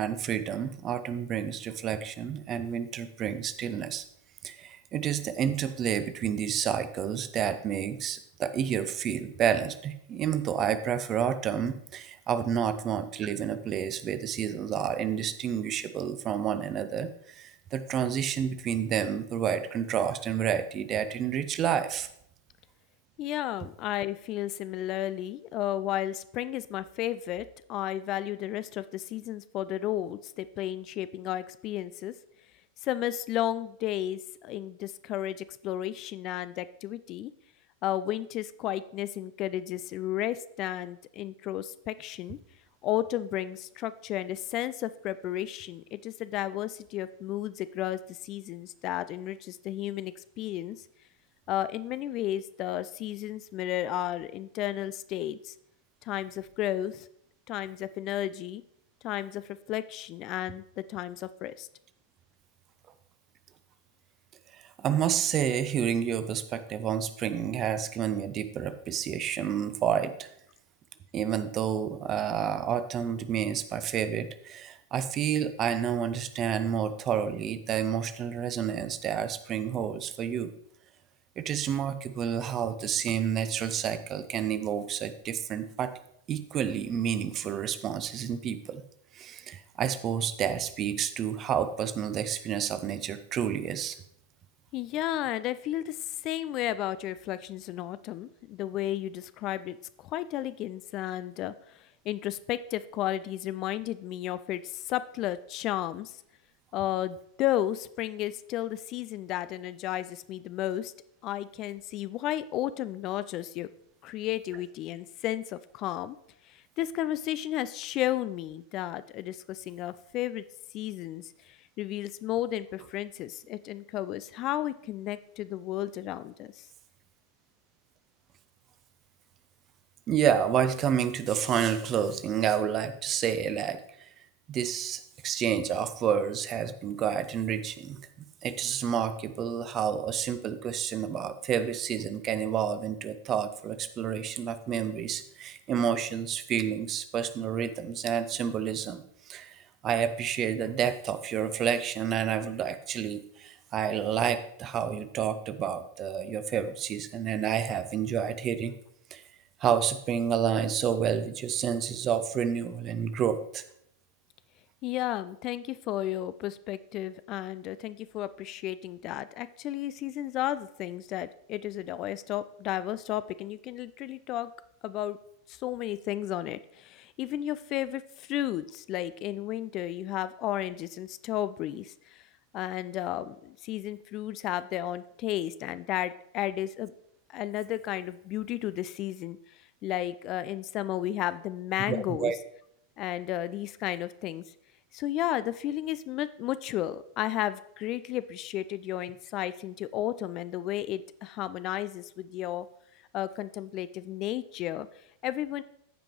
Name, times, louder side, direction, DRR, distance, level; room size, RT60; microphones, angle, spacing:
voice 1, 0.0-4.0 4.4-22.1 64.5-70.3 71.1-80.5 81.4-85.9 86.3-88.8 89.1-94.0 130.1-134.1 134.5-138.0 138.4-158.7 159.1-159.2 159.6-163.6 191.9-192.4, right 8 dB, 30° right, 11 dB, 0.6 m, -29 dB
voice 2, 23.2-32.1 32.8-37.3 37.8-42.4 42.8-50.8 51.5-55.5 56.0-57.1 57.5-58.6 59.0-61.7 94.7-106.2 106.7-110.9 111.2-113.7 114.0-116.2 116.4-120.4 120.7-126.7 164.8-174.5 174.8-175.2 175.5-186.9 187.3-192.3 193.0-194.4 194.9-202.7 203.1-205.6, left 13 dB, 35° left, 15 dB, 0.3 m, -33 dB
14.5 x 5.1 x 3.1 m, 0.75 s
figure-of-eight pair, 90°, 0 cm